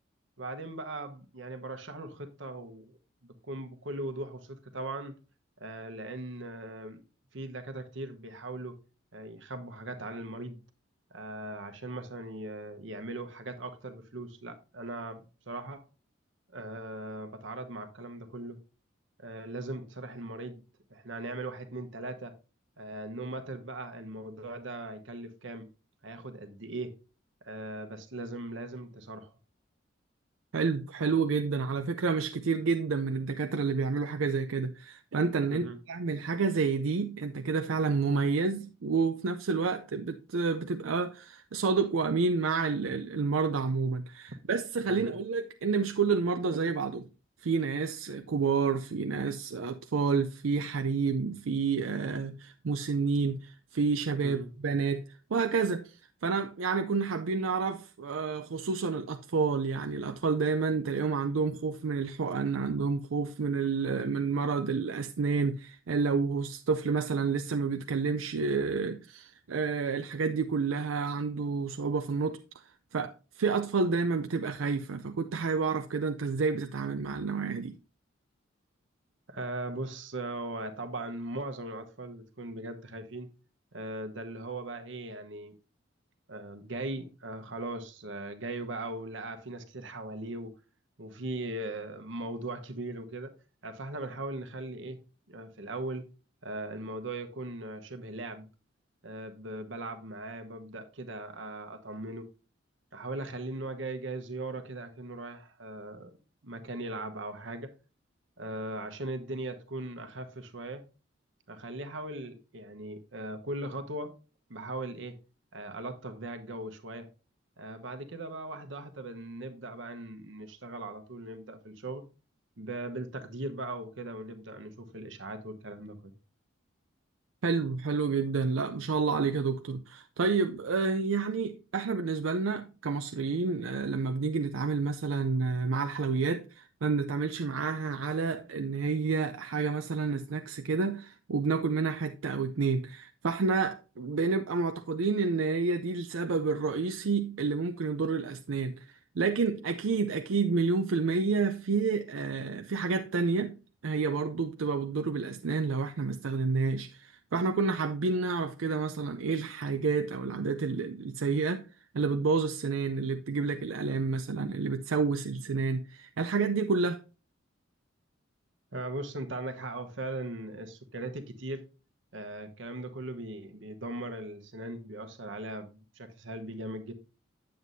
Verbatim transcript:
وبعدين بقى يعني برشح له الخطة وبتكون بكل وضوح وصدق طبعا. آه، لأن آه، في دكاترة كتير بيحاولوا آه، يخبوا حاجات عن المريض آه، عشان مثلا ي- يعملوا حاجات أكتر بفلوس. لأ، أنا بصراحة أه بتعارض مع الكلام ده كله. أه لازم تصرح المريض احنا هنعمل واحد اتنين تلاتة. أه نو ماتر بقى الموضوع ده هيكلف كام، هياخد قد ايه. أه بس لازم لازم تصرحه. حلو، حلو جدا على فكرة. مش كتير جدا من الدكاترة اللي بيعملوا حاجة زي كده. فانت ان انت مهم. تعمل حاجة زي دي انت كده فعلا مميز، وفي نفس الوقت بت بتبقى صادق وامين مع ال- ال- المرضى عموما. بس خليني مهم. اقول لك ان مش كل المرضى زي بعضهم. في ناس كبار، في ناس اطفال، في حريم، في آه، مسنين، في شباب مهم. بنات، وهكذا. فانا يعني كنا حابين نعرف آه، خصوصا الاطفال. يعني الاطفال دايما تلاقيهم عندهم خوف من الحقن، عندهم خوف من ال- من مرض الاسنان. لو طفل مثلا لسه ما بيتكلمش آه، آه، الحاجات دي كلها عنده صعوبة في النطق. ففي اطفال دايما بتبقى خايفة. فكنت حابب اعرف كده انت ازاي بتتعامل مع النوعية دي. أه بص، هو طبعا معظم الأطفال بتكون بجد خايفين. أه ده اللي هو بقى ايه يعني. آه، جاي آه، خلاص آه، جاي بقى ولقى في ناس كتير حواليه و- وفي آه، موضوع كبير وكده. آه، فاحنا بنحاول نخلي ايه آه، في الأول آه، الموضوع يكون آه، شبه لعب. آه، ب- بلعب معاه ببدأ كده آه، أطمنه. أحاول أخليه إن هو جاي جاي زيارة كده أكنه رايح آه، مكان يلعب أو حاجة. آه، عشان الدنيا تكون أخف شوية. اخليه يحاول يعني آه، كل خطوة بحاول ايه آه، ألطف بيها الجو شوية. آه، بعد كده بقى واحدة واحدة بنبدأ بقى نشتغل على طول، نبدأ في الشغل ب- بالتخدير بقى وكده، ونبدأ نشوف الإشاعات والكلام ده كله. حلو، حلو جدا. لا ما شاء الله عليك يا دكتور. طيب آه، يعني احنا بالنسبة لنا كمصريين آه، لما بنيجي نتعامل مثلا آه، مع الحلويات، ما بنتعاملش معاها على ان هي حاجة مثلا سناكس كده وبناكل منها حتة او اتنين. فاحنا بنبقى معتقدين ان هي دي السبب الرئيسي اللي ممكن يضر الاسنان. لكن اكيد اكيد مليون في المية في آه، في حاجات تانية هي برضو بتبقى بتضر بالاسنان لو احنا ما استخدمناهاش. فاحنا كنا حابين نعرف كده مثلا ايه الحاجات او العادات ال- السيئة اللي بتبوظ السنان، اللي بتجيب لك الآلام مثلا، اللي بتسوس السنان، الحاجات دي كلها. آه، بص انت عندك حق، هو فعلا السكريات الكتير آه، الكلام ده كله بي- بيدمر السنان، بيأثر عليها بشكل سلبي جامد جدا.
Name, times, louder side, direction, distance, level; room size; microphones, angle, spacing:
voice 1, 0.4-2.9 3.5-5.1 5.6-7.0 7.3-8.7 9.1-10.6 11.1-15.8 16.5-18.6 19.2-20.6 20.9-22.3 22.8-25.7 26.0-26.9 27.4-29.3 35.5-35.8 44.9-45.1 54.2-54.5 79.3-83.3 83.7-85.5 86.3-90.5 91.0-93.3 93.6-95.0 95.3-96.1 96.4-98.5 99.0-102.3 102.9-106.1 106.4-107.7 108.4-110.8 111.5-114.1 114.5-115.2 115.5-117.1 117.6-122.0 122.6-126.1 168.7-171.7 172.1-176.9, right 2 dB, 70° right, 1.1 m, -39 dB
voice 2, 30.5-47.1 47.4-55.0 55.3-72.4 72.9-77.8 127.4-153.5 153.8-161.6 161.9-167.0, right 4 dB, 90° right, 0.5 m, -29 dB
9.2 x 7.7 x 2.7 m
head